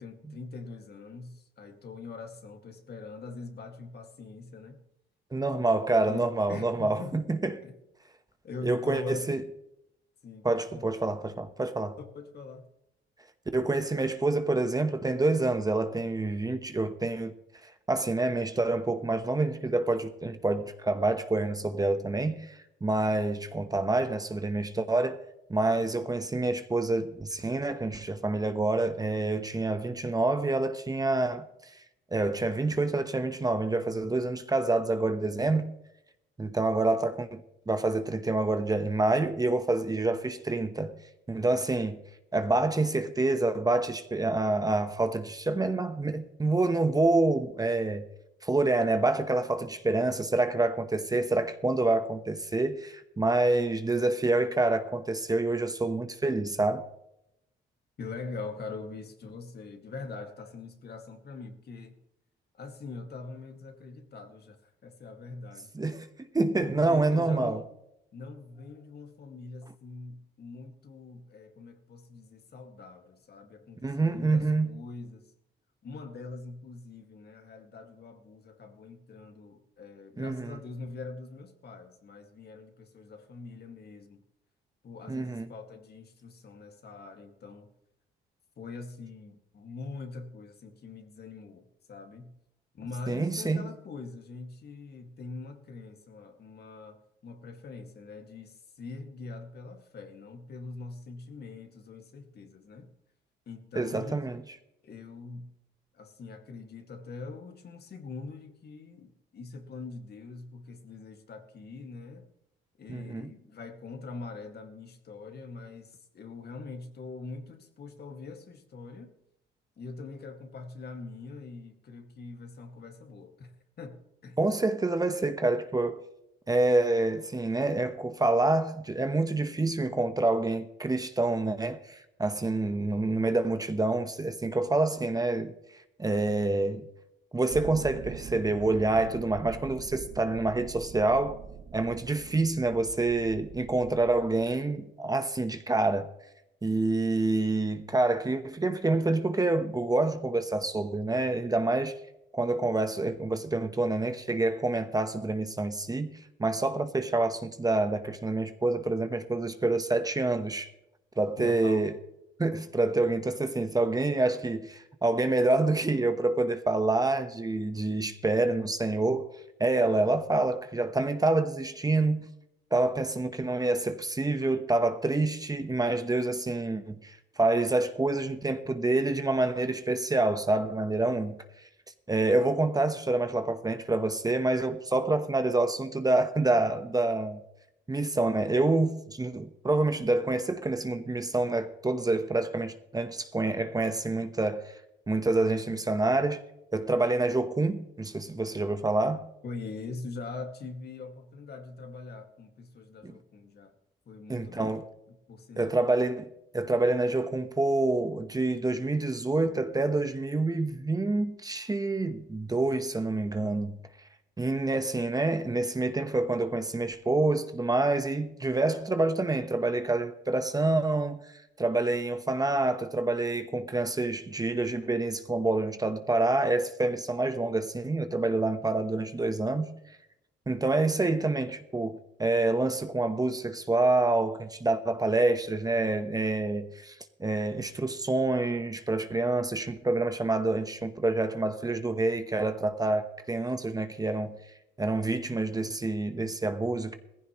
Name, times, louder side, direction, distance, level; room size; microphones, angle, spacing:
voice 1, 0.0-4.8 5.6-5.7 6.1-7.2 7.6-7.8 8.4-9.3 10.2-10.8 12.0-12.7 25.8-25.9 58.0-62.0 62.5-65.7 66.6-67.7 68.1-75.3 75.8-84.2 84.8-87.7 88.6-92.4 92.7-102.9 103.5-104.3 104.8-105.5 105.9-112.3 112.8-119.1 119.8-123.5 123.8-124.4 161.4-161.8 199.4-203.7 204.1-204.7 205.1-205.7, left 4 dB, 55° left, 2.2 m, -43 dB
voice 2, 5.3-7.6 8.6-9.4 10.4-12.0 13.5-17.3 17.6-25.2 25.5-31.8 32.1-35.7 36.4-37.4 37.7-41.0 41.3-42.0 42.3-48.0 48.4-56.9 65.7-66.1 66.3-67.6 73.8-74.7 80.2-80.6 85.1-85.5 93.1-93.7 103.7-104.4 112.9-113.3 124.4-126.0 126.5-136.8 137.3-141.4 141.7-146.1 146.6-151.9 152.3-160.7 161.2-161.9 162.4-169.3 169.6-172.3 172.7-181.7 182.1-187.4 187.9-194.8 195.1-196.4 196.7-199.3 203.0-203.1 204.3-204.8 205.6-206.3 206.5-213.8 214.4-229.8 230.5-244.4 244.8-247.0, right 2 dB, 20° right, 1.1 m, -27 dB
sound 1, 137.5-144.6, right 7 dB, 50° right, 0.8 m, -44 dB
18.0 x 15.5 x 3.1 m
cardioid pair, 90°, 20 cm